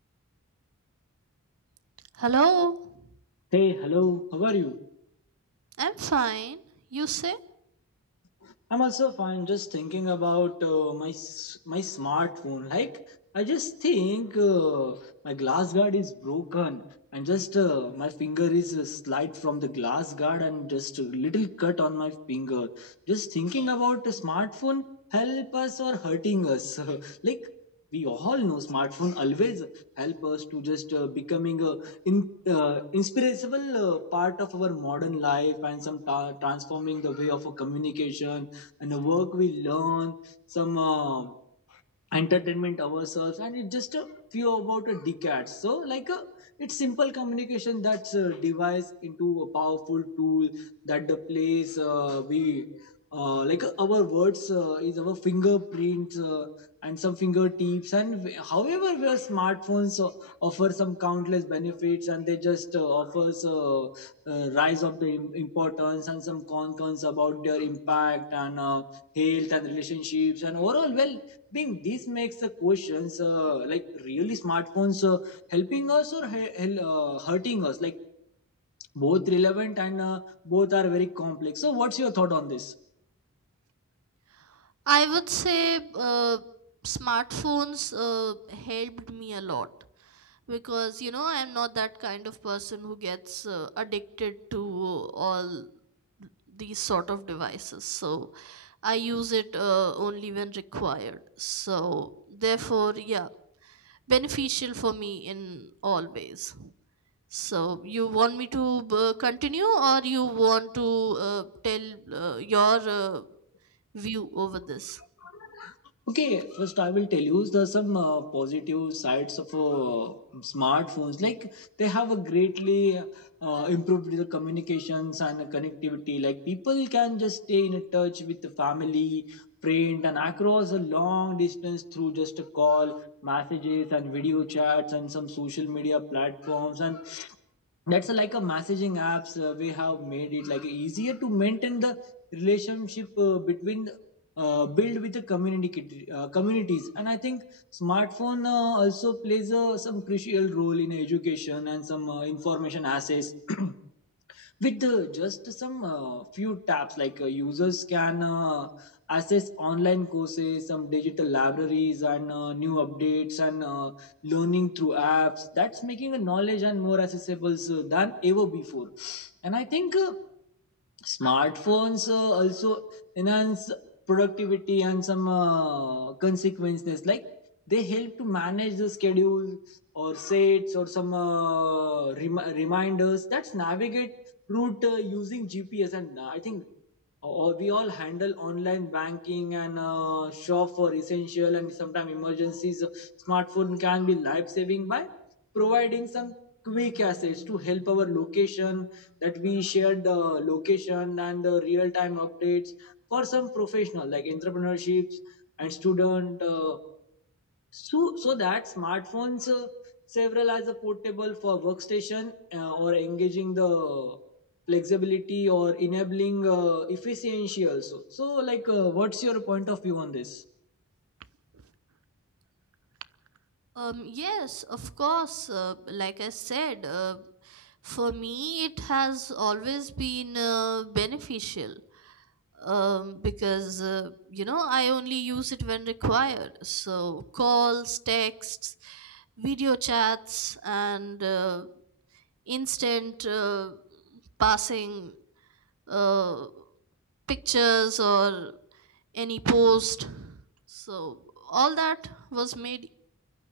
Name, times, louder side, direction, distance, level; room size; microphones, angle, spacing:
voice 1, 2.2-2.8 5.8-6.6 6.9-7.4 84.9-86.4 86.8-89.7 90.5-95.7 96.2-103.3 104.1-106.7 107.3-113.2 113.9-115.0 223.8-227.2 227.5-231.7 232.6-241.7 242.5-243.8 244.4-245.1 245.9-246.6 247.3-248.5 249.1-250.3 250.7-252.9, right 5 dB, 80° right, 0.8 m, -28 dB
voice 2, 3.5-4.7 8.7-12.9 13.3-15.0 15.2-16.8 17.1-24.8 25.1-27.4 27.9-29.7 30.0-40.1 40.5-41.3 42.1-44.1 44.3-46.3 46.6-50.5 50.8-52.7 53.1-56.5 56.8-68.8 69.1-71.2 71.5-77.9 78.9-80.2 80.4-82.7 115.2-115.7 116.1-123.1 123.4-132.9 133.2-137.3 137.9-142.0 142.3-144.0 144.4-147.4 147.8-153.7 154.4-158.7 159.1-163.9 164.2-170.1 171.0-172.8 173.2-173.8 174.1-177.2 177.7-179.6 179.9-184.1 184.5-186.6 187.2-195.1 195.5-196.3 196.6-202.6 203.1-205.1 205.6-206.8 207.7-209.7 210.1-214.2 214.7-220.4, left 3 dB, 80° left, 1.4 m, -27 dB
29.5 x 12.0 x 8.9 m
head